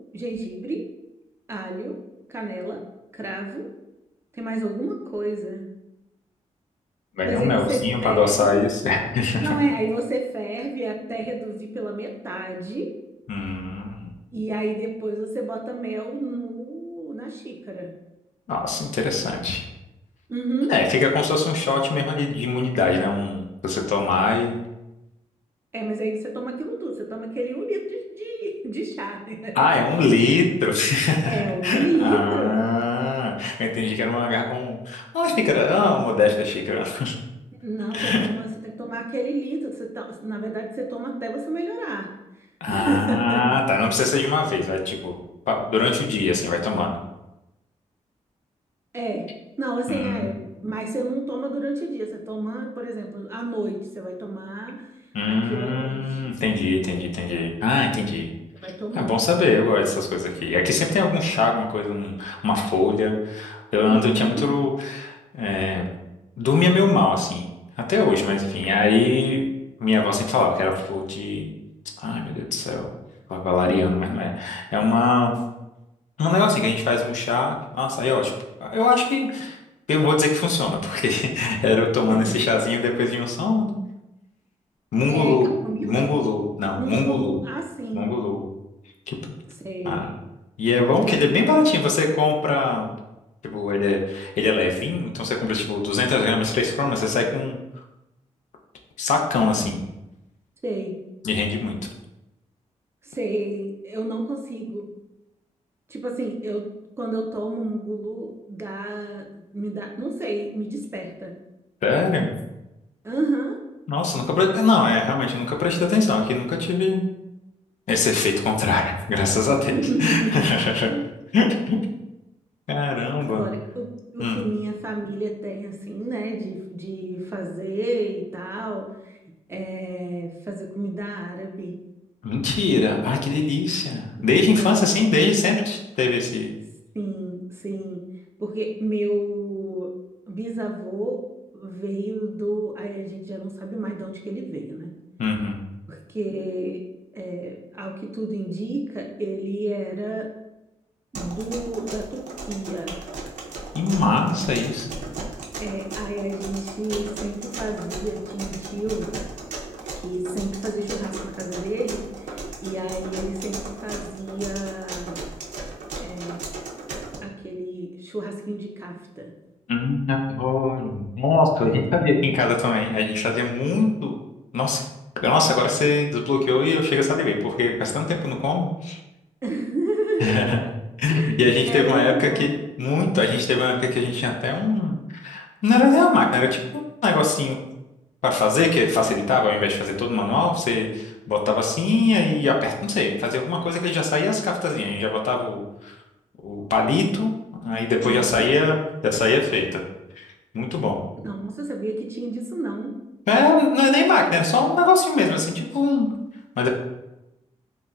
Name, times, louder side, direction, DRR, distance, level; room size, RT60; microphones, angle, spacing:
voice 1, 0.1-0.9 1.5-2.0 2.3-2.8 3.1-3.7 4.3-5.7 7.2-8.7 9.4-12.9 14.3-17.9 20.3-20.7 25.7-29.7 30.0-30.2 31.2-32.6 37.6-42.1 42.7-43.6 48.9-49.3 49.6-54.9 55.3-57.0 57.9-58.0 58.6-59.2 63.9-64.4 82.1-82.4 85.1-86.1 86.8-88.1 89.6-90.0 91.0-91.2 91.5-91.6 100.6-101.0 103.0-104.9 105.9-106.7 107.0-109.3 109.5-111.3 113.0-113.6 119.5-121.1 121.7-121.9 123.2-129.2 129.5-131.7 134.2-134.9 136.9-138.0 138.4-139.9 140.3-141.2 141.5-144.9 145.9-146.8 147.1-150.3 151.1-153.0 155.6-159.1 160.0-165.2 166.0-166.4 167.2-169.3 171.6-172.5 179.4-180.5 181.1-182.5 198.0-198.4 201.2-202.9, right 2 dB, 20° right, 1 dB, 0.3 m, -29 dB
voice 2, 7.2-9.5 13.3-14.1 18.5-19.6 20.7-24.6 29.5-37.2 37.9-38.3 42.6-45.2 45.5-47.0 49.9-50.3 55.1-58.3 58.6-65.9 66.4-67.5 67.8-69.4 69.8-71.5 72.0-72.9 73.3-75.3 76.2-78.3 78.6-79.6 79.9-83.8 84.9-85.5 85.8-87.4 87.9-88.5 89.1-89.3 89.8-90.1 90.6-92.9 93.4-97.6 99.0-99.8 101.2-101.8 111.8-112.3 113.9-117.0 117.9-119.7 120.0-120.9 121.3-121.8 122.7-123.5 124.2-124.4 132.2-136.5 145.2-145.6 153.7-154.9 169.7-174.2 174.5-174.9 175.2-179.0 180.2-180.6 181.0-182.5 182.8-186.6 187.0-187.6 188.2-196.0 196.4-197.3 197.6-198.8 199.0-199.8 200.2-200.3 200.5-201.0 203.3-206.1 206.6-206.7, left 4 dB, 80° left, 2 dB, 0.4 m, -22 dB
sound 1, 151.1-167.2, right 3 dB, 85° right, 0.4 m, -35 dB
3.7 x 2.1 x 2.2 m, 0.93 s
wide cardioid pair, 160°, 12 cm